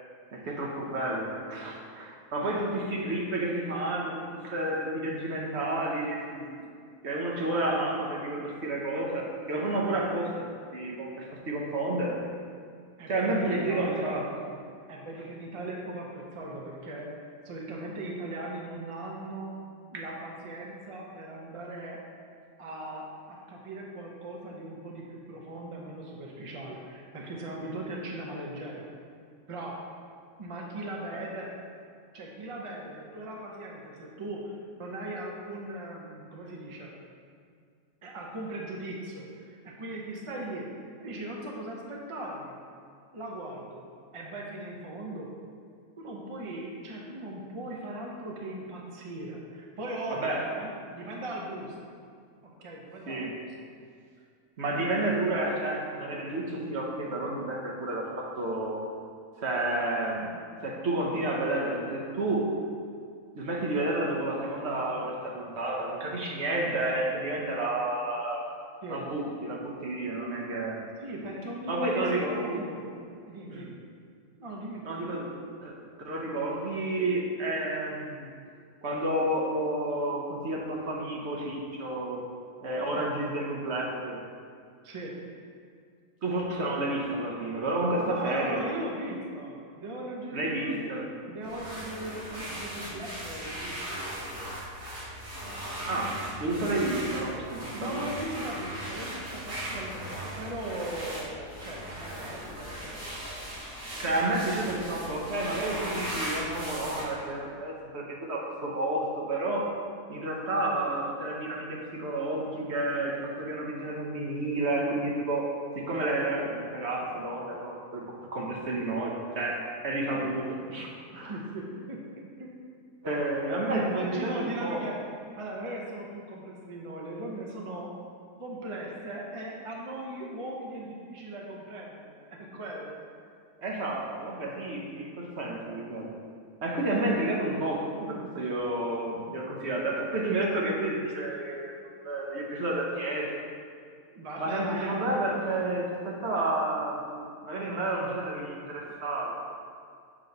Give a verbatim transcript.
È che è troppo bello. Ma poi tutti sti trip che si fanno, tutte queste videogiochi mentali, mh, che uno ci vuole la mappa per ricordarsi le cose, che lo fanno pure apposta per farti, con- per farti confondere. È Cioè, a me bello che pure in intriga un Italia, sacco. è bello che in Italia è poco apprezzato perché solitamente gli italiani non hanno la pazienza per andare a, a capire qualcosa di un po' di più profondo e meno superficiale, perché siamo abituati al cinema leggero. Però, ma chi la vede, cioè chi la vede, se tu hai la pazienza, se tu non hai alcun, ehm, come si dice, eh, alcun pregiudizio e quindi ti stai lì e dici non so cosa aspettarmi, la guardo e vai fino in fondo, tu non puoi, cioè tu non puoi fare altro che impazzire. Poi ovvio, Vabbè, dipende, dipende dal gusto. Ok, dipende dal sì. gusto. Ma dipende pure, cioè, nel giudizio sì, ok, però dipende pure dal fatto se, se tu continui a vedere, perché se tu smetti di vedere dopo la seconda o la terza puntata, non capisci niente e praticamente la, la Sì, butti, la butti via, non è che... sì, perché un Ma poi te lo ricordi? traumatismo... Dimmi, Mm. dimmi. No, dimmi No, pure. dico, te, te lo ricordi ehm, quando ho consigliato al tuo amico Ciccio eh, Orange is the New Black? Sì. Tu forse non l'hai vista alla fine, però comunque sta No, no, serie, io l'ho vista. The Orange is l'hai the New, vista? The Orange is the New Black l'ho vista. Ah, tutta l'hai vista, non l'ho vista. Non l'ho vista tutta, l'ho vista parzialmente, però, cioè, è divertente. Cioè, a me è piaciuto un sacco, cioè, magari tutti vengono monotona perché è sempre ambientata allo stesso posto, però in realtà tutte le dinamiche psicologiche, il fatto che è un'origine femminile, quindi tipo, siccome le, le ragazze, donne, sono sempre un po' più complesse di noi, cioè, è risaputo. Sì. Eh, a me è Non ci piaciuto sono un po'. dinamiche. Allora, non è che sono più complesse di noi, le donne sono complesse e a noi uomini è difficile comprendere. È quello. Esatto, vabbè, sì, sì, in quel senso, ripeto. E quindi a me ha intrigato un botto, infatti per questo io gliel'ho consigliata. E poi tu mi hai detto che invece dice che non, non gli è piaciuta per niente. Ma Vabbè, ma secondo me perché si aspettava, magari non era un genere che gli interessava.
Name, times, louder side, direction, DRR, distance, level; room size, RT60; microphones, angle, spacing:
voice 1, 0.3-6.7 7.0-10.5 10.7-12.2 13.1-14.3 19.9-20.1 50.1-50.5 53.1-53.3 54.6-58.8 59.4-60.3 60.6-62.5 63.3-68.5 68.9-70.8 71.7-72.7 73.5-73.7 74.8-75.3 75.6-75.8 76.0-78.3 78.8-82.2 82.6-84.2 86.2-88.6 90.3-91.1 95.8-98.0 104.0-109.7 110.1-118.1 118.3-120.9 121.1-121.3 123.0-124.9 133.6-136.1 136.6-141.7 142.0-143.3 144.4-149.3, right 2 dB, 55° right, -2 dB, 1.0 m, -30 dB
voice 2, 2.4-2.7 13.0-14.2 14.9-19.5 19.9-22.0 22.6-28.9 29.5-29.8 30.4-31.5 32.1-36.9 38.0-40.7 41.0-42.6 43.1-43.8 44.1-45.3 46.0-51.7 52.4-53.4 54.7-55.2 68.8-69.0 71.0-72.8 73.3-73.8 74.4-75.1 82.9-83.1 84.8-85.1 88.0-90.9 91.2-93.8 97.7-103.0 121.3-122.0 122.4-122.5 123.7-125.0 125.4-127.9 128.4-132.9 144.1-145.0 148.9-149.0, right 1 dB, 30° right, -2 dB, 0.6 m, -39 dB
sound 1, 91.4-107.0, equal, 75° right, 2.2 m, -38 dB
7.4 x 3.0 x 5.3 m, 2.2 s
omnidirectional pair, 1.5 m